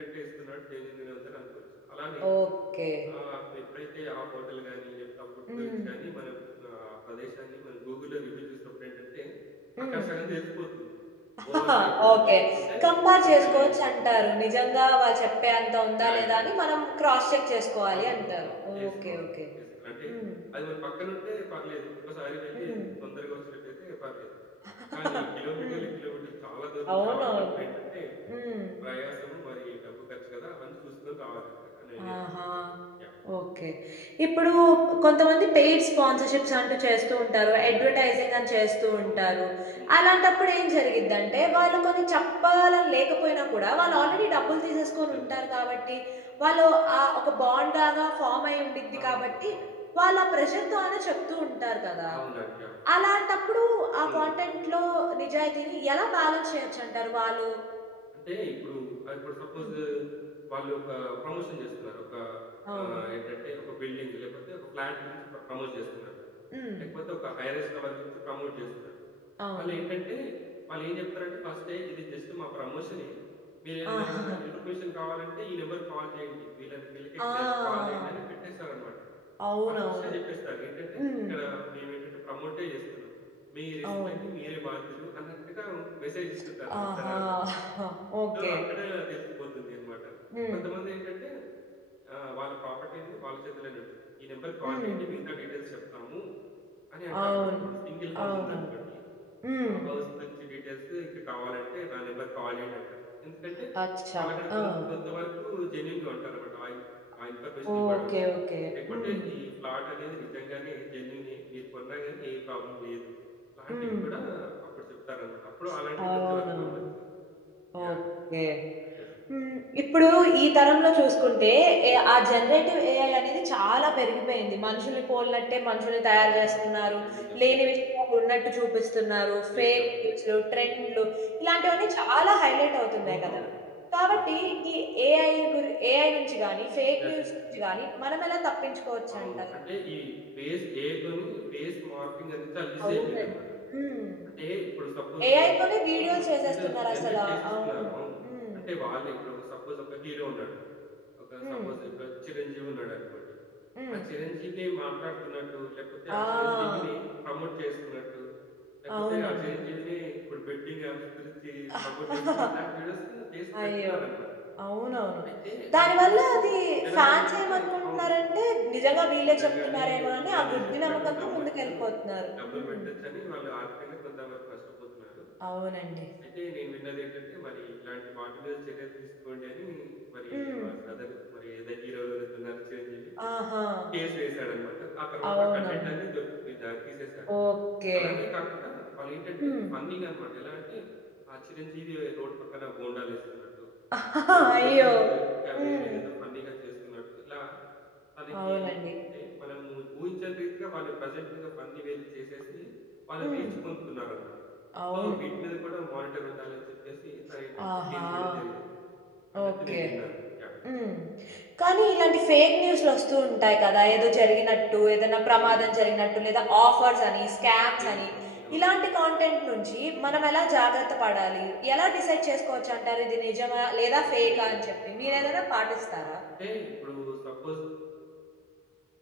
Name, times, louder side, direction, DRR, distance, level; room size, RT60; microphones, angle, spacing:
voice 1, 0.0-1.6 1.9-2.3 3.1-9.3 9.9-10.9 11.4-12.4 12.7-12.9 13.2-13.7 14.0-14.2 16.0-16.4 17.9-19.3 19.6-20.1 20.5-24.3 24.9-28.1 28.8-32.6 33.0-33.1 37.6-37.9 38.9-39.3 39.7-39.9 44.0-44.3 45.1-45.4 46.3-46.5 48.9-49.6 52.0-52.9 54.0-54.3 58.1-60.0 60.5-66.1 66.8-68.9 69.5-70.3 70.7-73.2 73.6-78.9 79.6-83.1 83.5-87.6 88.3-90.1 90.5-91.4 92.0-96.3 96.9-99.0 99.6-103.7 104.2-106.8 107.2-108.1 108.7-113.1 113.6-114.7 115.1-117.0 117.8-118.0 119.0-119.1 121.8-122.0 126.1-126.6 127.0-127.5 129.5-129.9 130.3-130.4 131.6-131.8 133.0-133.6 134.1-134.3 137.0-137.1 139.1-143.4 144.4-145.5 146.0-148.2 148.5-150.5 151.3-153.3 153.9-158.3 158.8-164.2 165.2-166.5 166.8-168.1 168.8-171.8 172.4-175.3 176.2-183.1 183.9-187.3 187.9-190.8 191.3-193.7 194.3-197.6 198.2-198.8 199.1-202.7 203.1-204.3 204.9-208.7 209.3-210.5 213.9-214.2 215.3-215.6 217.8-218.7 220.0-220.2 224.0-225.4 226.4-227.6, left 1 dB, 5° left, -8 dB, 2.0 m, -39 dB
voice 2, 5.5-5.9 9.8-10.1 11.4-12.4 12.8-19.5 20.1-20.3 22.5-23.0 24.6-24.9 25.1-25.2 25.6-25.8 26.9-27.6 28.3-28.8 32.0-32.7 33.2-46.0 46.4-49.6 49.9-52.2 52.9-57.6 59.6-59.7 62.7-63.0 66.5-66.8 69.4-69.8 73.9-74.4 77.2-78.1 79.4-80.2 81.0-81.3 83.8-84.2 86.7-88.6 90.3-90.6 94.6-95.0 97.1-97.6 98.2-98.7 99.4-99.9 103.8-104.8 107.7-109.2 113.7-114.1 116.0-116.8 117.7-118.0 118.3-118.6 119.3-127.0 127.3-131.1 131.4-133.4 133.9-137.2 137.5-139.5 142.8-143.2 143.7-144.3 145.2-147.9 148.2-148.7 151.4-151.7 153.8-154.0 156.1-156.9 158.9-159.3 161.7-162.5 163.5-164.0 164.6-165.2 165.7-172.8 175.4-176.1 180.3-180.7 183.2-183.9 185.2-185.8 187.3-188.2 189.4-189.7 193.9-195.1 195.5-196.0 198.3-198.9 203.2-203.5 204.7-205.2 207.6-208.4 209.3-209.9 210.6-218.1 218.5-226.2, right 1 dB, 15° right, 3 dB, 1.0 m, -25 dB
18.5 x 7.3 x 3.7 m, 2.4 s
head